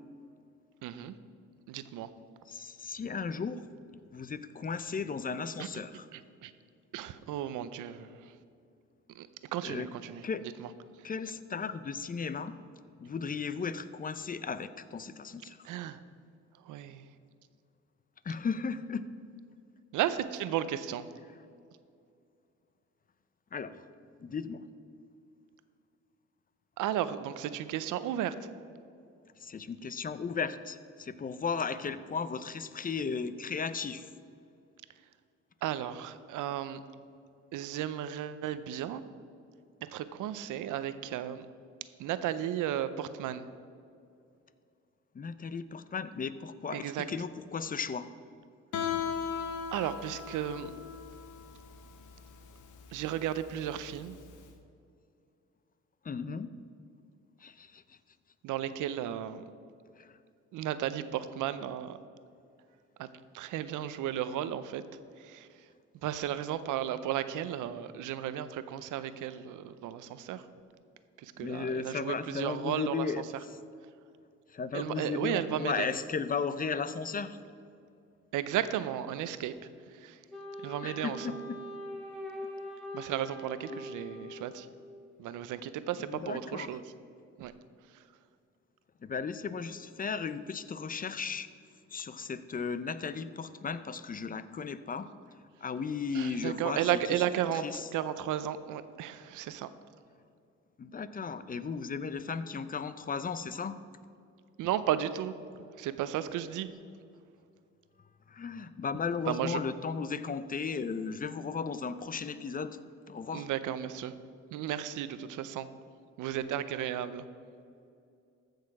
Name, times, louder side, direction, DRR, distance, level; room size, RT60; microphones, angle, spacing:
voice 1, 0.8-1.2 1.7-2.1 5.6-5.7 6.1-6.5 6.9-8.3 9.2-9.3 9.5-10.7 15.6-16.0 16.6-17.0 19.9-21.1 26.8-28.3 35.6-36.8 37.5-39.0 39.8-41.5 42.0-43.4 46.7-47.0 48.8-49.0 49.7-50.7 52.9-54.2 58.4-59.4 60.5-62.0 63.0-63.1 63.3-64.8 65.2-65.5 66.0-70.5 71.2-73.1 74.7-75.9 78.3-79.5 80.0-80.2 80.6-81.3 82.9-84.7 85.2-86.8 87.4-87.5 96.1-97.7 97.9-99.7 104.6-106.7 109.3-109.6 113.3-114.1 114.5-115.7 116.2-117.2, right 11 dB, 85° right, 13 dB, 0.6 m, -34 dB
voice 2, 2.5-3.7 4.1-6.1 9.6-9.9 10.2-10.4 11.0-12.6 13.0-15.7 18.2-19.0 23.5-23.8 24.2-24.6 29.4-34.1 45.1-48.1 56.0-56.5 57.4-58.0 60.0-60.1 71.4-73.2 74.5-77.4 80.8-81.6 83.7-83.9 86.1-86.8 89.0-91.5 91.9-95.1 95.6-96.9 97.6-97.9 100.8-103.8 108.3-112.8 113.1-113.5, left 5 dB, 30° left, 13 dB, 0.6 m, -35 dB
Guitar, 48.7-54.4, left 7 dB, 80° left, 1.2 m, -38 dB
Wind instrument woodwind instrument, 80.3-84.9, left 1 dB, ahead, 2.7 m, -43 dB
14.5 x 6.6 x 4.8 m, 2.5 s
cardioid pair, 90°, 30 cm